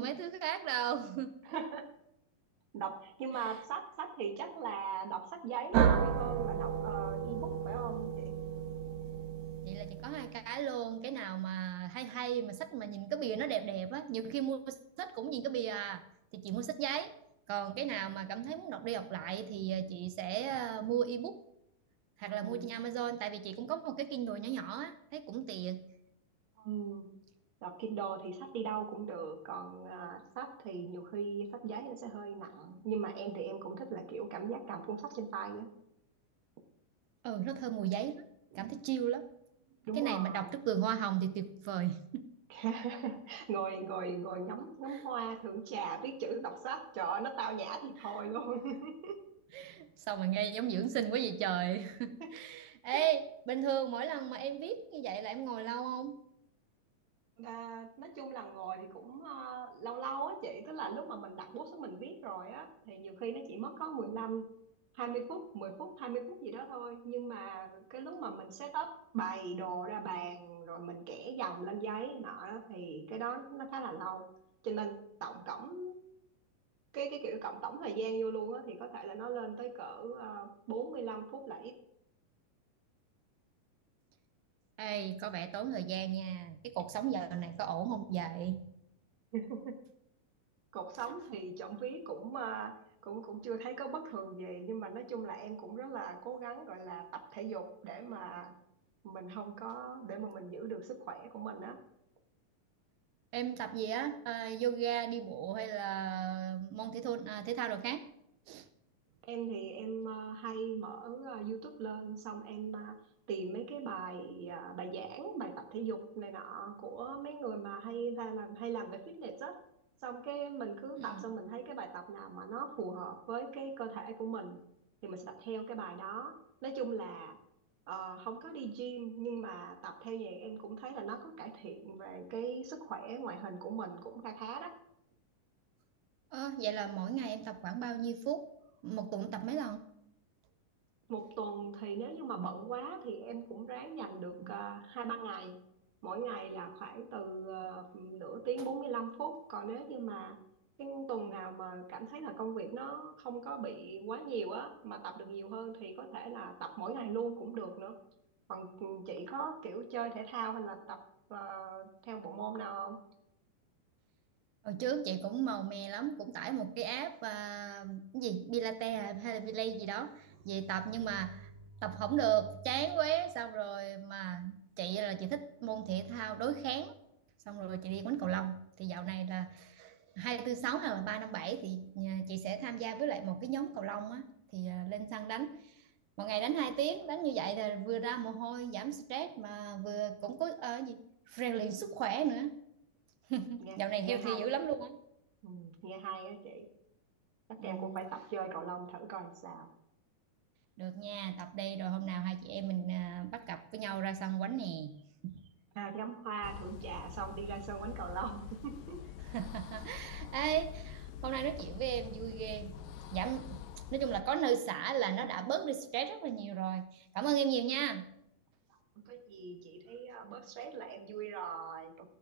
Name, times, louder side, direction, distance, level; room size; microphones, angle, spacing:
voice 1, 0.0-1.4 9.6-16.0 16.3-17.2 17.5-21.4 22.2-25.9 37.2-38.3 38.5-39.3 39.9-42.3 44.9-45.0 49.5-56.2 84.8-88.6 103.3-108.1 108.5-108.7 121.0-121.2 136.3-138.5 138.8-139.8 144.4-144.6 164.6-176.9 177.5-184.3 184.5-185.6 186.2-191.0 191.3-192.6 193.3-195.0 197.6-198.0 200.8-205.0 205.2-205.4 209.3-213.6 213.9-218.1, right 11 dB, 90° right, 2.5 m, -36 dB
voice 2, 1.4-1.9 2.7-8.3 22.2-22.7 26.6-27.1 27.6-35.7 39.8-40.6 42.5-49.2 52.9-53.1 57.4-64.5 64.9-74.2 74.6-76.0 76.9-81.7 89.3-89.8 90.7-92.7 93.0-98.5 99.0-101.8 109.2-113.0 113.3-119.6 120.0-124.6 125.0-126.3 126.6-127.4 127.9-134.7 141.1-145.5 146.0-150.4 150.8-158.0 158.5-161.0 161.3-163.0 193.6-194.5 195.4-196.7 197.6-199.7 205.7-209.0 219.0-222.1, right 6 dB, 55° right, 1.6 m, -40 dB
sound 1, 5.7-10.4, right 8 dB, 70° right, 1.8 m, -32 dB
sound 2, 206.4-214.2, left 10 dB, 85° left, 2.4 m, -45 dB
14.5 x 10.5 x 3.5 m
omnidirectional pair, 4.0 m